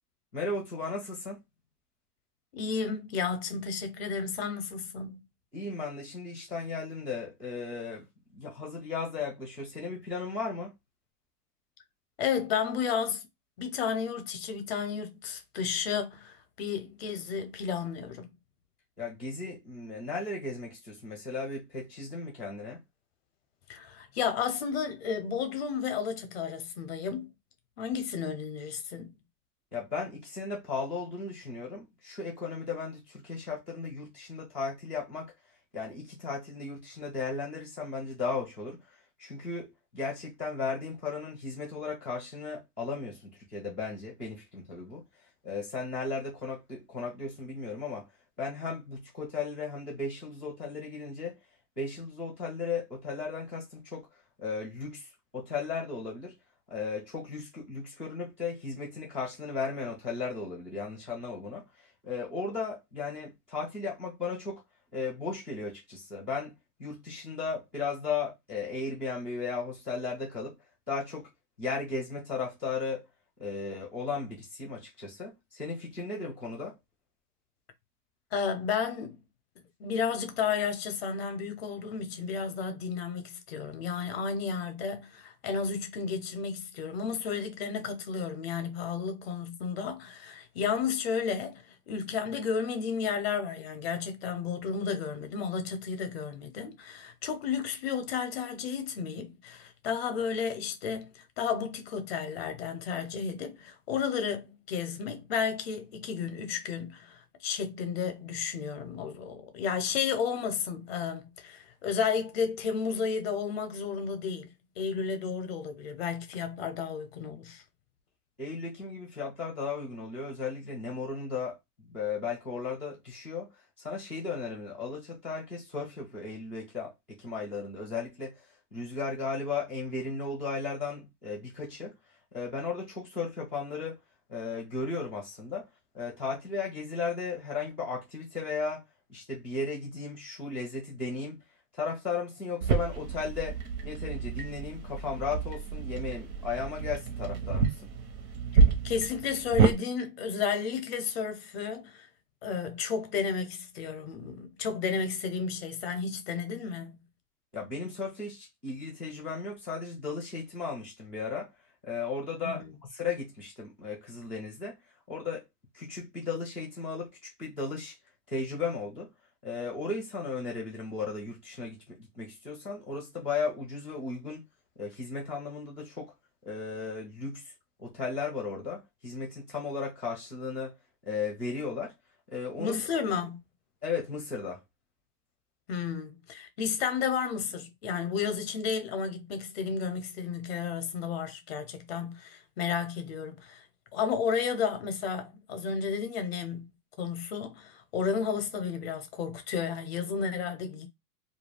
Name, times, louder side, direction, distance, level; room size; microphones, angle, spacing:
voice 1, 0.3-1.4 5.5-8.1 8.3-10.7 19.0-22.8 29.7-35.3 35.7-38.8 39.2-45.0 45.4-48.1 48.4-51.4 51.8-54.1 54.4-56.4 56.7-64.6 64.9-66.5 66.8-70.6 70.9-71.3 71.6-73.1 73.4-76.8 118.4-123.5 123.8-128.5 128.7-132.0 132.3-134.0 134.3-135.7 135.9-138.8 139.1-141.4 141.7-147.9 157.5-161.5 161.8-162.6 162.9-164.8 165.1-165.5 165.7-167.9 168.3-169.1 169.4-174.4 174.8-176.1 176.4-177.5 177.8-180.8 181.1-181.9 182.3-182.8 183.8-184.6, left 4 dB, 10° right, 0.3 m, -35 dB
voice 2, 2.5-5.2 12.2-13.2 13.6-18.3 23.7-27.3 27.8-29.2 78.3-79.2 79.8-117.6 148.5-152.1 152.4-157.0 162.4-162.6 182.6-183.4 185.7-193.6 193.9-196.7 197.0-200.9, left 6 dB, 40° left, 0.6 m, -32 dB
sound 1, 142.6-149.7, right 5 dB, 60° right, 0.9 m, -28 dB
2.3 x 2.2 x 3.3 m
hypercardioid pair, 150°, 48 cm